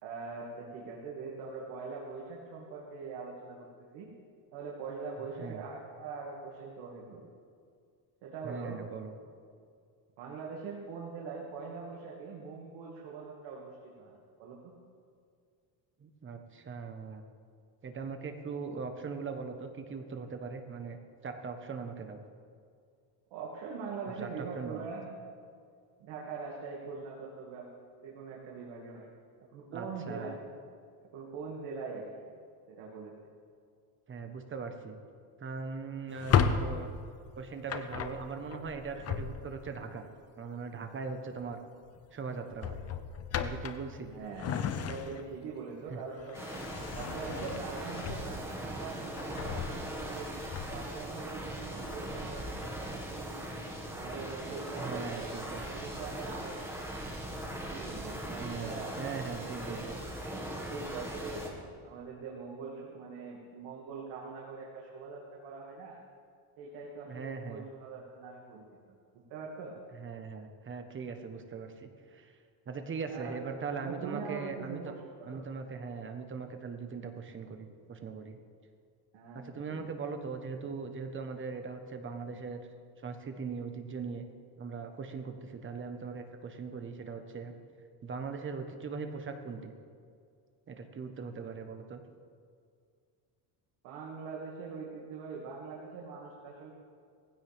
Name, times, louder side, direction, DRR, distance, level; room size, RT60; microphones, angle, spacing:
voice 1, 0.0-3.7 3.9-4.1 4.5-7.3 8.2-8.8 10.2-14.7 23.3-25.1 26.0-27.7 28.0-29.1 29.5-30.4 31.1-32.2 32.7-33.1 44.1-46.5 47.0-50.4 50.7-53.5 53.9-56.7 57.7-59.0 59.4-59.9 60.5-61.5 61.8-66.0 66.6-68.6 69.1-69.8 73.1-75.6 79.1-79.4 79.7-79.9 93.8-96.7, right 4 dB, 80° right, -3 dB, 2.4 m, -42 dB
voice 2, 8.4-9.1 16.0-17.2 17.8-21.0 21.2-22.2 24.2-24.8 29.7-30.4 34.1-35.0 35.4-36.9 37.4-40.1 40.4-41.6 42.1-42.8 43.4-44.1 45.9-46.0 54.7-55.6 58.4-60.0 67.1-67.6 69.9-72.4 72.7-74.8 75.2-78.4 79.3-82.7 83.0-84.2 84.6-87.5 88.0-89.7 90.7-92.0, right 5 dB, 30° right, 6 dB, 1.3 m, -40 dB
Drawer open or close, 36.1-39.8 41.2-41.5 41.9-42.0 42.5-45.4 45.9-48.6 49.0-51.0, left 7 dB, 35° left, 0.8 m, -34 dB
sound 1, 46.3-61.5, right 1 dB, 5° right, 1.8 m, -40 dB
19.0 x 16.0 x 3.6 m, 2.2 s
cardioid pair, 145°, 42 cm